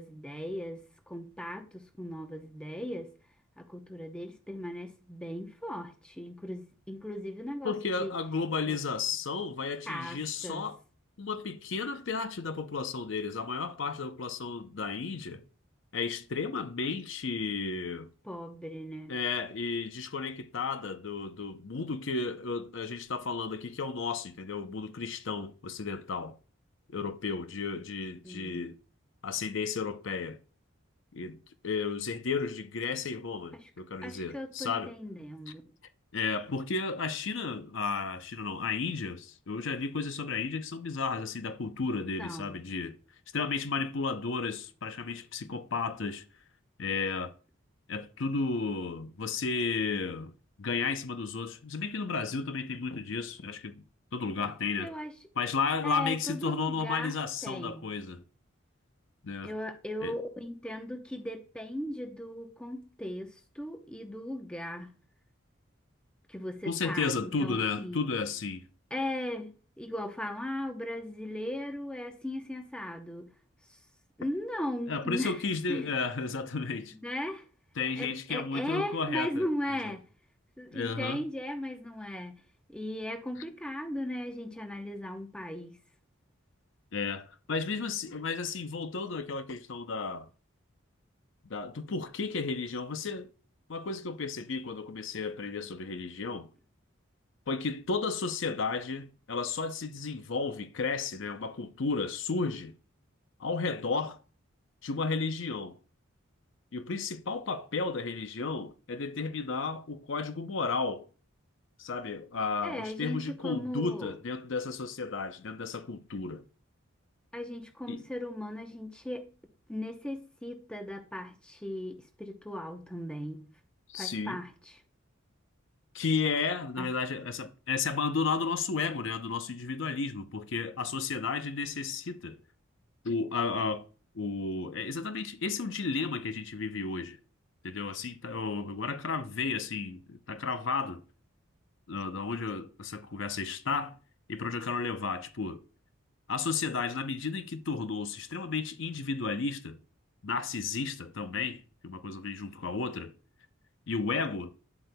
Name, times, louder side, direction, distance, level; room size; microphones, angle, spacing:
voice 1, 0.0-3.1 3.6-8.1 8.7-8.8 9.9-10.6 18.2-19.2 28.2-28.7 33.5-33.7 34.0-35.6 42.2-42.5 54.8-55.1 55.8-57.2 57.4-57.9 59.4-65.0 66.3-68.1 68.9-73.3 74.2-75.4 75.7-75.9 77.0-77.5 78.0-80.1 80.6-82.4 82.7-85.8 112.6-114.1 117.3-119.3 119.7-123.4 124.0-124.5 126.8-126.9, left 1 dB, 5° left, 0.8 m, -37 dB
voice 2, 7.6-10.8 11.2-15.4 15.9-18.1 19.1-26.4 26.9-28.8 29.2-30.4 31.1-31.4 31.6-34.9 36.1-43.0 43.3-46.2 46.8-47.3 47.9-50.3 50.6-53.8 54.1-54.9 55.4-58.2 59.2-59.5 60.0-60.1 66.7-68.7 74.9-76.9 77.8-79.5 80.7-81.2 86.9-90.3 91.5-93.3 93.7-96.5 97.5-102.7 103.4-104.2 104.8-105.8 106.7-111.1 111.8-116.4 117.9-118.0 123.9-124.4 125.9-132.4 133.0-133.9 134.1-137.2 137.6-141.0 141.9-144.0 144.3-145.6 146.3-149.8 150.2-153.1 153.9-154.5, left 4 dB, 65° left, 0.6 m, -33 dB
9.8 x 7.7 x 2.2 m
head